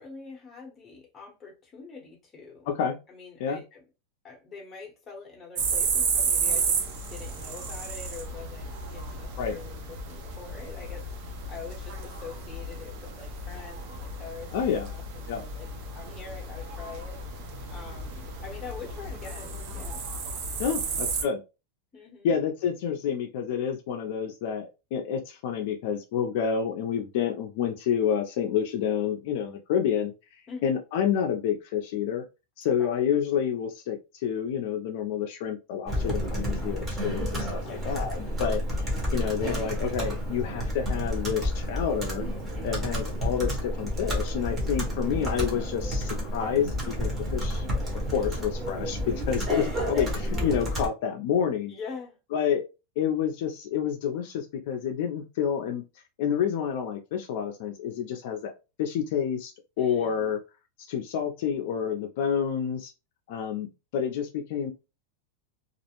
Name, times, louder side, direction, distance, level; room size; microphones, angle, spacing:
voice 1, 0.0-2.7 3.1-3.8 4.2-15.7 15.9-20.0 20.8-21.1 21.9-22.4 30.5-30.8 32.8-33.0 37.6-37.9 42.8-43.2 49.4-49.6 51.7-52.2 59.8-60.3, left 5 dB, 20° left, 0.8 m, -44 dB
voice 2, 2.7-3.0 3.4-3.6 9.4-9.6 14.5-14.9 15.3-15.4 20.6-21.4 22.2-32.2 32.6-38.6 39.1-42.3 42.6-47.7 48.1-51.7 52.3-52.6 53.0-55.8 56.2-58.5 58.8-59.5 59.8-60.4 60.9-62.9 63.3-64.7, left 8 dB, 55° left, 0.4 m, -29 dB
sound 1, 5.5-21.2, right 4 dB, 50° right, 0.6 m, -33 dB
Computer keyboard, 35.9-50.9, equal, 15° right, 0.9 m, -30 dB
2.4 x 2.0 x 2.9 m
supercardioid pair, 160°, 0 cm